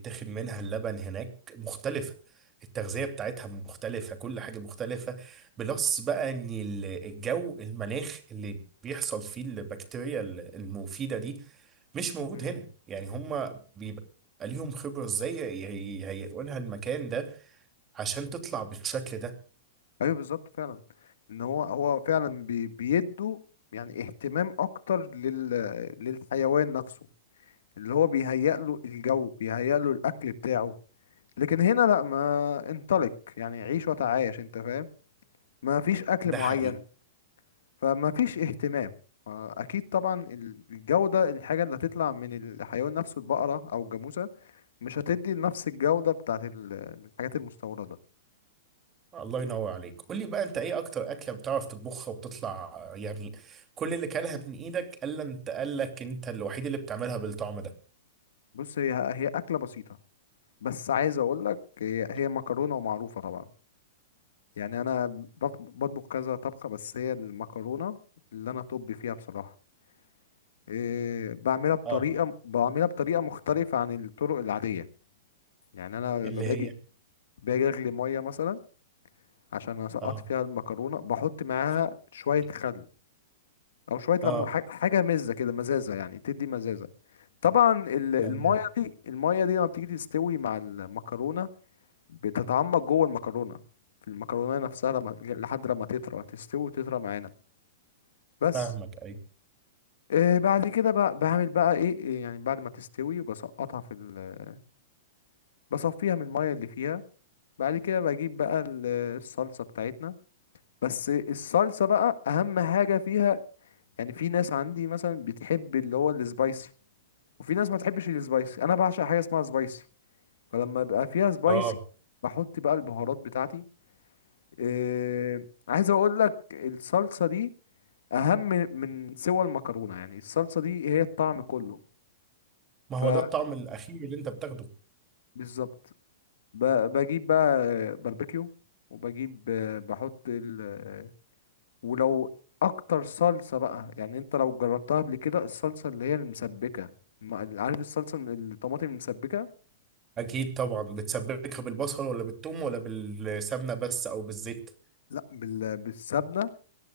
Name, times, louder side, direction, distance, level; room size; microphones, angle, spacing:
voice 1, 0.0-2.1 2.7-11.4 11.9-14.0 14.4-17.4 17.9-19.3 36.2-36.7 49.1-57.7 71.8-72.0 76.2-76.7 80.0-80.2 84.2-84.5 88.2-88.5 98.5-99.2 121.5-121.7 132.9-134.7 150.2-154.6, right 6 dB, 20° right, 2.8 m, -33 dB
voice 2, 20.0-20.8 21.3-23.4 23.7-26.8 27.8-30.7 31.4-33.1 33.4-34.9 35.6-36.8 37.8-38.9 39.3-44.3 44.8-48.0 58.6-59.7 60.6-63.4 64.6-68.0 68.3-69.5 70.7-74.8 75.7-76.7 77.4-78.6 79.5-82.9 83.9-86.9 87.4-91.5 92.2-93.6 94.1-97.3 98.4-98.6 100.1-104.6 105.7-107.0 107.6-109.5 109.8-110.2 110.8-113.4 114.0-116.7 117.5-119.8 120.5-121.6 122.2-123.6 124.6-127.5 128.1-131.8 133.0-133.3 135.4-135.7 136.5-138.5 138.9-141.1 141.8-142.3 142.6-146.9 147.2-149.5 155.1-156.5, left 8 dB, 80° left, 1.7 m, -28 dB
24.5 x 18.5 x 2.4 m
supercardioid pair, 160°, 0 cm